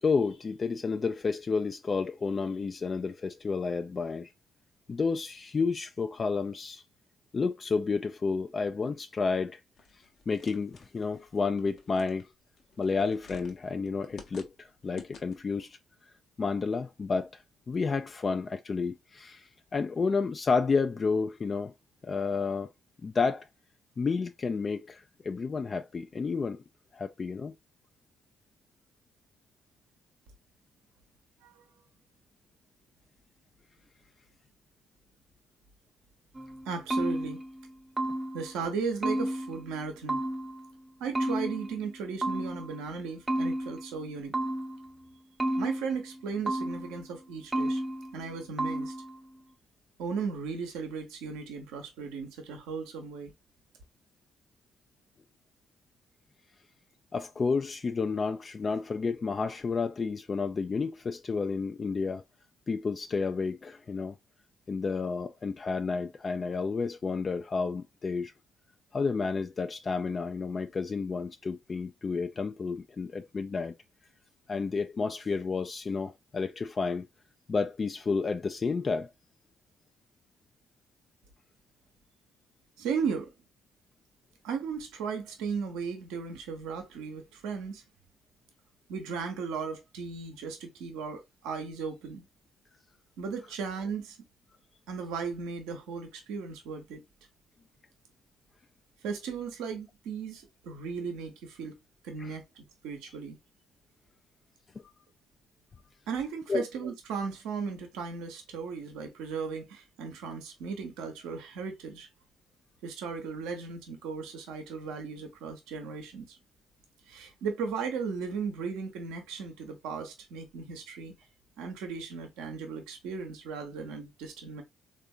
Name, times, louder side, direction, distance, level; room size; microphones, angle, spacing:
voice 1, 0.0-4.3 4.9-6.8 7.3-9.6 10.3-12.3 12.8-15.8 16.4-17.4 17.7-21.7 22.0-22.7 23.0-23.5 24.0-26.6 26.9-27.5 57.1-62.2 62.7-64.2 64.7-68.3 68.9-73.7 74.5-77.1 77.5-79.1 102.2-102.4 106.5-106.6, left 4 dB, 40° left, 0.3 m, -31 dB
sound 1, 9.8-15.6, left 5 dB, 60° left, 0.8 m, -52 dB
sound 2, 36.4-38.5 39.0-40.7 41.1-42.8 43.3-44.9 45.4-47.0 47.5-48.3 48.6-49.2, right 1 dB, 25° right, 0.6 m, -32 dB
voice 2, 36.7-37.4 38.3-40.2 41.0-44.4 45.6-47.8 48.1-48.9 50.0-53.3 82.8-83.3 84.4-87.8 88.9-92.2 93.2-94.2 94.9-97.0 99.0-101.8 102.0-103.4 106.1-112.1 112.8-116.4 117.1-121.1 121.6-124.6, right 5 dB, 75° right, 0.8 m, -36 dB
3.4 x 2.5 x 2.4 m
hypercardioid pair, 45°, 0 cm